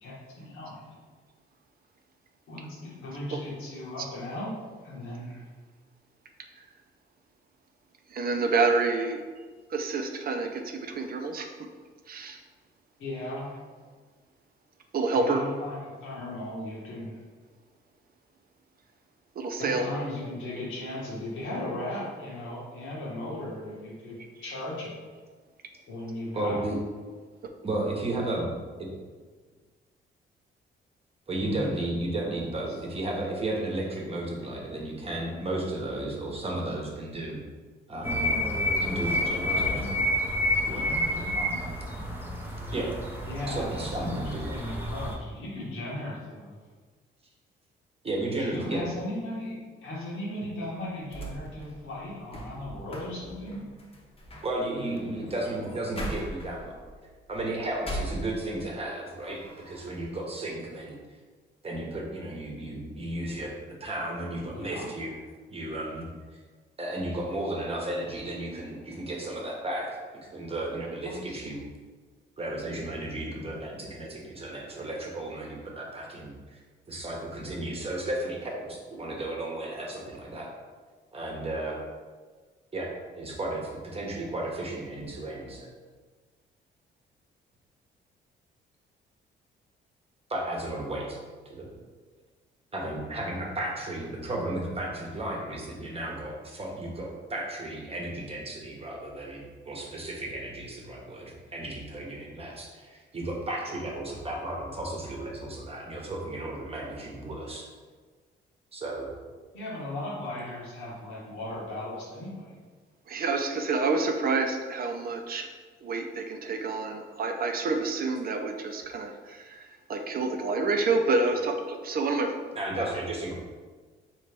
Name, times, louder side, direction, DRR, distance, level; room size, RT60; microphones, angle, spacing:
voice 1, 0.0-0.8 2.5-4.6 4.8-5.4 13.0-13.6 15.1-17.2 19.6-24.2 24.4-24.9 25.9-26.7 31.4-31.7 32.2-32.4 39.4-39.9 40.8-41.8 43.3-46.5 48.3-53.6 54.7-55.3 55.6-55.7 64.5-64.9 71.0-71.5 109.5-112.5, left 1 dB, 80° left, -5 dB, 1.4 m, -37 dB
voice 2, 8.1-9.5 9.7-11.5 12.1-12.4 14.9-15.4 19.4-19.9 113.1-115.5 115.8-119.6 119.9-122.3 122.8-122.9, right 3 dB, 50° right, 4 dB, 0.5 m, -28 dB
voice 3, 26.3-26.8 27.6-28.5 28.8-28.9 31.3-37.4 37.9-38.4 38.8-39.8 40.6-41.2 42.7-42.9 43.5-44.6 48.0-48.8 54.4-56.7 57.3-60.9 61.6-65.1 65.5-66.0 66.8-69.9 70.2-71.6 72.4-76.6 76.9-80.5 81.1-81.8 82.7-82.9 83.1-85.7 90.3-91.2 91.6-91.7 92.7-107.7 108.7-109.1 122.5-123.4, right 1 dB, 30° right, -1 dB, 1.0 m, -34 dB
sound 1, 38.0-45.2, equal, 10° right, 0.7 m, -29 dB
sound 2, 51.1-58.8 59.2-60.0, right 1 dB, 30° left, 0.9 m, -41 dB
4.0 x 3.1 x 3.4 m, 1.5 s
cardioid pair, 90°, 20 cm